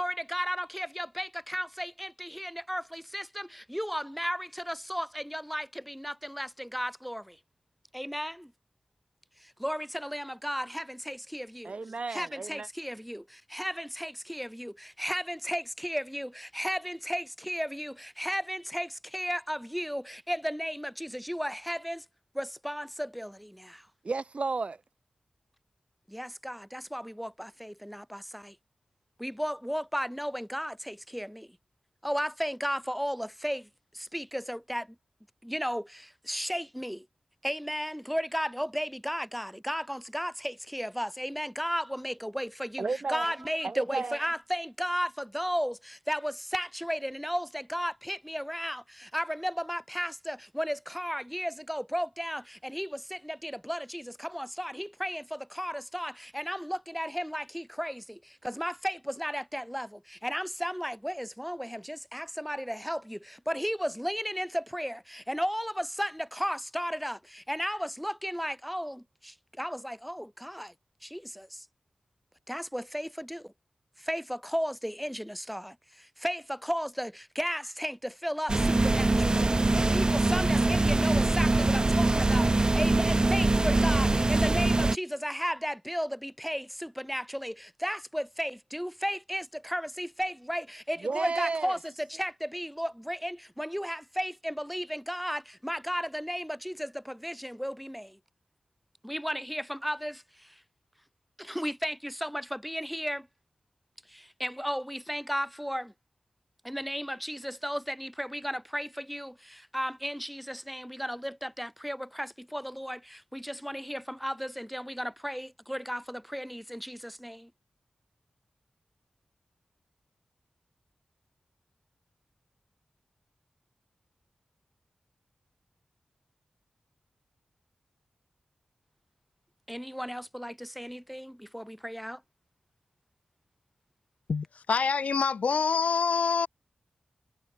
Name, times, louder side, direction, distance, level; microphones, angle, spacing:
voice 1, 0.0-7.4 7.9-8.5 9.4-11.7 12.1-22.1 22.3-23.9 26.1-28.6 29.2-31.5 32.0-35.0 35.4-37.1 37.4-70.7 71.0-71.7 72.5-73.5 74.0-98.2 99.0-100.6 101.4-103.3 104.1-105.9 106.6-117.5 129.7-132.2, equal, ahead, 7.0 m, -34 dB
voice 2, 11.6-12.7 24.0-24.8 42.8-43.3 43.6-44.2 91.0-91.8, right 3 dB, 60° right, 7.7 m, -32 dB
Museum air conditioning, 78.5-85.0, right 2 dB, 35° right, 1.3 m, -23 dB
voice 3, 134.3-136.5, left 5 dB, 85° left, 1.8 m, -26 dB
wide cardioid pair, 60°, 2 cm